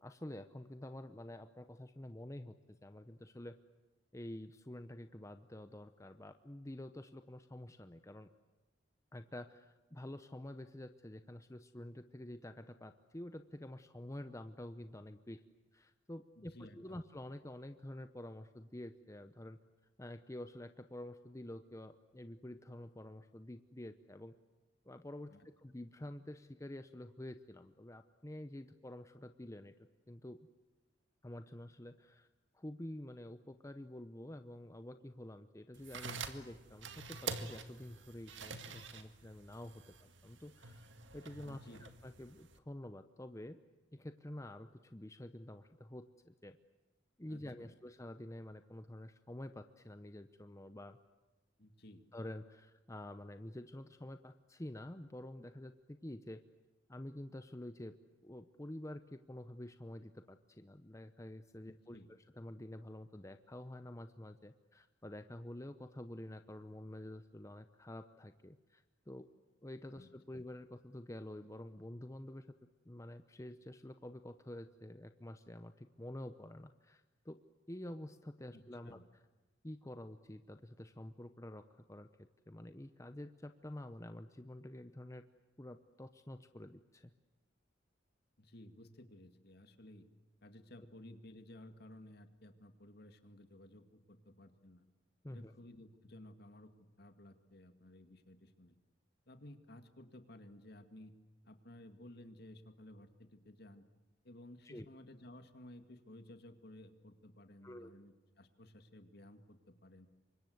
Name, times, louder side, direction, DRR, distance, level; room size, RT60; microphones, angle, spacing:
voice 1, 0.0-3.6 4.1-8.3 9.1-15.4 15.7-19.6 20.0-24.3 24.8-29.7 30.1-30.5 31.2-32.3 32.5-43.6 43.9-46.6 47.2-51.0 52.1-56.4 56.9-57.9 58.2-62.0 62.3-69.3 69.6-72.5 72.8-77.4 77.7-79.0 79.6-81.6 81.9-85.2 85.6-87.1 95.2-95.5 104.6-104.9 107.6-107.9, left 1 dB, 15° left, 9 dB, 0.8 m, -49 dB
voice 2, 16.4-17.0 25.3-25.5 41.4-41.9 47.3-47.7 51.6-52.0 61.6-62.1 69.9-70.1 78.5-79.0 88.4-90.1 90.4-94.9 95.3-98.8 99.3-101.1 101.4-103.8 104.2-110.1, left 1 dB, 60° left, 8 dB, 2.2 m, -56 dB
sound 1, 35.7-42.6, right 4 dB, 80° right, 2.0 m, -47 dB
28.0 x 24.5 x 8.0 m, 1.2 s
head